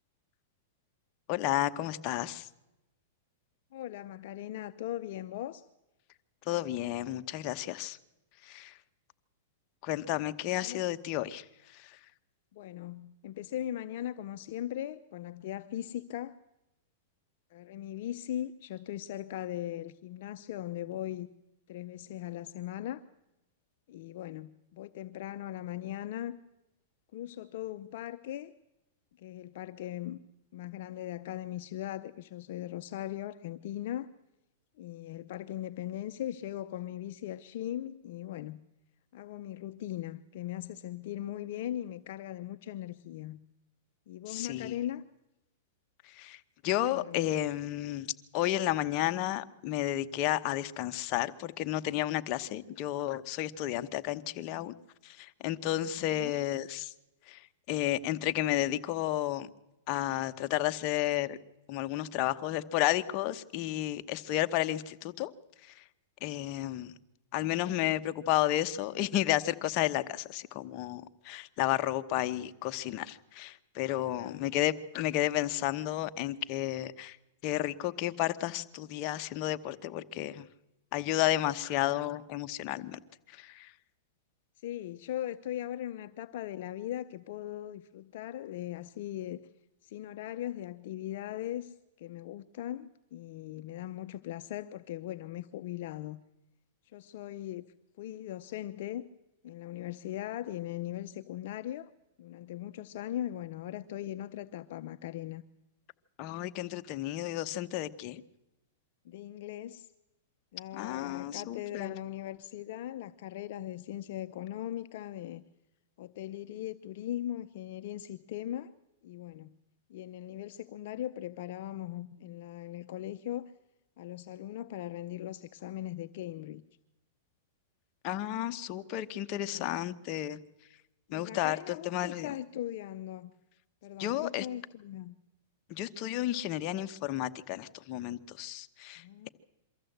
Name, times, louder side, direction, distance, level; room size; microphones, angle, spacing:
voice 1, 1.3-2.5 6.5-8.0 8.4-8.7 9.8-11.4 11.7-12.0 44.3-44.7 46.1-48.1 48.3-54.7 55.0-56.9 57.3-57.4 57.7-59.5 59.9-61.4 61.7-65.3 66.2-66.9 67.3-77.2 77.4-80.5 80.9-83.0 83.3-83.7 106.2-108.2 110.7-111.9 128.0-130.4 131.1-132.3 134.0-134.5 135.7-139.3, left 13 dB, 45° left, 1.0 m, -32 dB
voice 2, 3.7-5.6 10.6-10.8 12.5-16.3 17.5-21.3 21.7-23.0 23.9-26.4 27.1-28.5 29.2-30.2 30.5-34.1 34.8-38.6 39.1-43.4 44.1-45.0 46.8-47.3 56.0-56.3 74.1-74.5 84.6-89.5 89.8-96.2 96.9-97.7 98.0-99.1 99.4-101.9 102.2-105.4 106.3-106.5 109.0-109.9 110.5-115.4 116.0-118.7 119.0-119.5 119.9-123.5 124.0-126.6 129.4-129.8 131.1-133.3 133.8-135.2 139.0-139.3, left 12 dB, 60° left, 0.6 m, -39 dB
23.5 x 14.0 x 8.0 m
hypercardioid pair, 135°, 0 cm